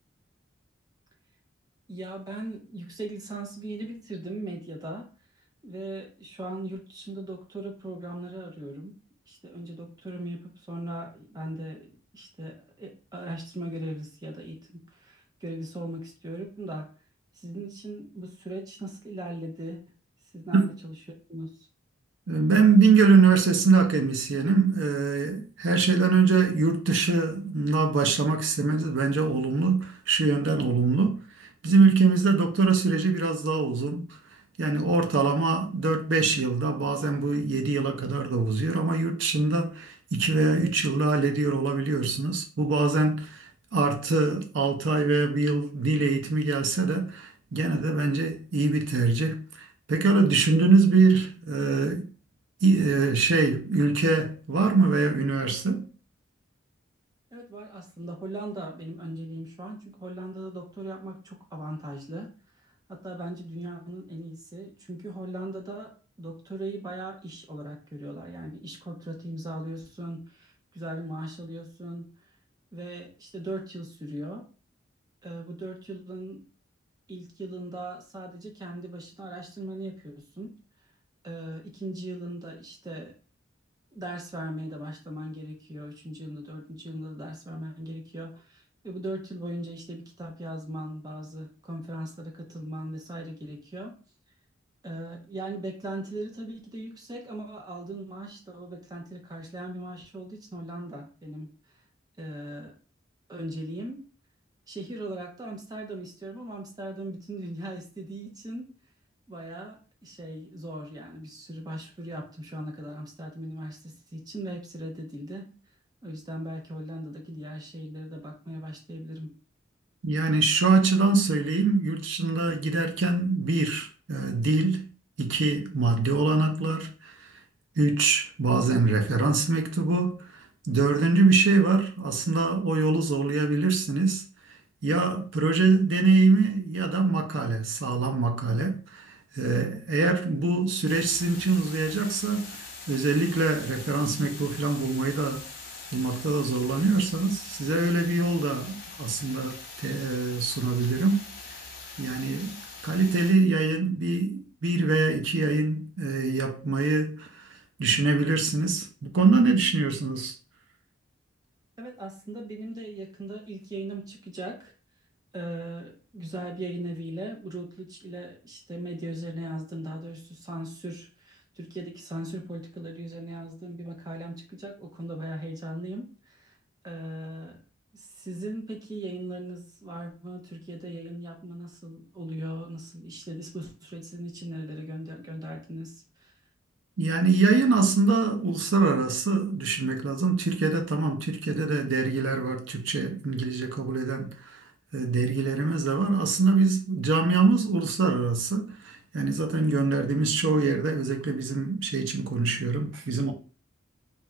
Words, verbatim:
Ya ben yüksek lisansı bir yeni bitirdim medyada ve şu an yurt dışında doktora programları arıyorum. İşte önce doktoramı yapıp sonra ben de işte e, araştırma görevlisi ya da eğitim görevlisi olmak istiyorum da sizin için bu süreç nasıl ilerledi? Siz nerede çalışıyorsunuz? Ben Bingöl Üniversitesi'nde akademisyenim. Ee, Her şeyden önce yurt dışına başlamak istemeniz bence olumlu, şu yönden olumlu. Bizim ülkemizde doktora süreci biraz daha uzun. Yani ortalama dört beş yılda, bazen bu yedi yıla kadar da uzuyor ama yurt dışında iki veya üç yılda hallediyor olabiliyorsunuz. Bu bazen artı altı ay veya bir yıl dil eğitimi gelse de gene de bence iyi bir tercih. Pekala, düşündüğünüz bir e, şey, ülke var mı veya üniversite? Evet var aslında Hollanda benim önceliğim şu an. Çünkü Hollanda'da doktora yapmak çok avantajlı. Hatta bence dünyanın en iyisi. Çünkü Hollanda'da doktorayı bayağı iş olarak görüyorlar. Yani bir iş kontratı imzalıyorsun, güzel bir maaş alıyorsun ve işte dört yıl sürüyor. Ee, bu dört yılın ilk yılında sadece kendi başına araştırmanı yapıyorsun. Ee, ikinci yılında işte ders vermeye de başlaman gerekiyor. Üçüncü yılında, dördüncü yılında da ders vermen gerekiyor. Ve bu dört yıl boyunca işte bir kitap yazman, bazı konferanslara katılman vesaire gerekiyor. Ee, Yani beklentileri tabii ki de yüksek ama aldığın maaş da o beklentileri karşılayan bir maaş olduğu için Hollanda benim e, önceliğim. Şehir olarak da Amsterdam istiyorum ama Amsterdam bütün dünya istediği için bayağı şey zor yani bir sürü başvuru yaptım şu ana kadar Amsterdam Üniversitesi için ve hepsi reddedildi. O yüzden belki Hollanda'daki diğer şehirlere de bakmaya başlayabilirim. Yani şu açıdan söyleyeyim, yurt dışında giderken bir e, dil, iki maddi olanaklar, üç bazen referans mektubu, dördüncü bir şey var. Aslında o yolu zorlayabilirsiniz. Ya proje deneyimi ya da makale, sağlam makale. Ee, Eğer bu süreç sizin için uzayacaksa, özellikle referans mektubu falan bulmayı da bulmakta da zorlanıyorsanız, size öyle bir yol da aslında te- e, sunabilirim. Yani kaliteli yayın, bir, bir veya iki yayın e, yapmayı düşünebilirsiniz. Bu konuda ne düşünüyorsunuz? Evet aslında benim de yakında ilk yayınım çıkacak. Ee, Güzel bir yayın eviyle, Routledge ile işte medya üzerine yazdığım, daha doğrusu sansür, Türkiye'deki sansür politikaları üzerine yazdığım bir makalem çıkacak. O konuda bayağı heyecanlıyım. Ee, Sizin peki yayınlarınız var mı? Türkiye'de yayın yapma nasıl oluyor? Nasıl işledi? Bu süreç sizin için nerelere gönder gönderdiniz? Yani yayın aslında uluslararası düşünmek lazım. Türkiye'de, tamam, Türkiye'de de dergiler var. Türkçe, İngilizce kabul eden e, dergilerimiz de var. Aslında biz, camiamız uluslararası. Yani zaten gönderdiğimiz çoğu yerde, özellikle bizim şey için konuşuyorum. Bizim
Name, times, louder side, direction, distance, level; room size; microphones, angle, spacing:
voice 1, 1.9-5.1 5.6-9.0 9.3-16.9 17.4-19.8 20.3-20.9 21.3-21.6 57.3-62.3 62.9-72.1 72.7-74.5 75.2-76.4 77.1-80.6 81.2-83.1 83.9-94.0 94.8-101.5 102.2-102.7 103.3-104.0 104.7-108.7 109.3-115.6 116.0-119.3 161.8-164.7 165.3-176.5 176.8-177.6 177.9-186.3, right 1 dB, 20° right, 0.5 m, -38 dB
voice 2, 22.3-34.2 34.6-52.1 52.6-55.9 120.0-124.9 125.2-127.3 127.8-134.2 134.8-145.4 145.9-151.2 152.0-152.6 152.8-157.4 157.8-160.3 187.0-194.6 194.9-203.3, right 3 dB, 75° right, 0.5 m, -24 dB
sound 1, 140.9-153.3, left 4 dB, 50° left, 0.8 m, -43 dB
2.7 x 2.4 x 3.1 m
head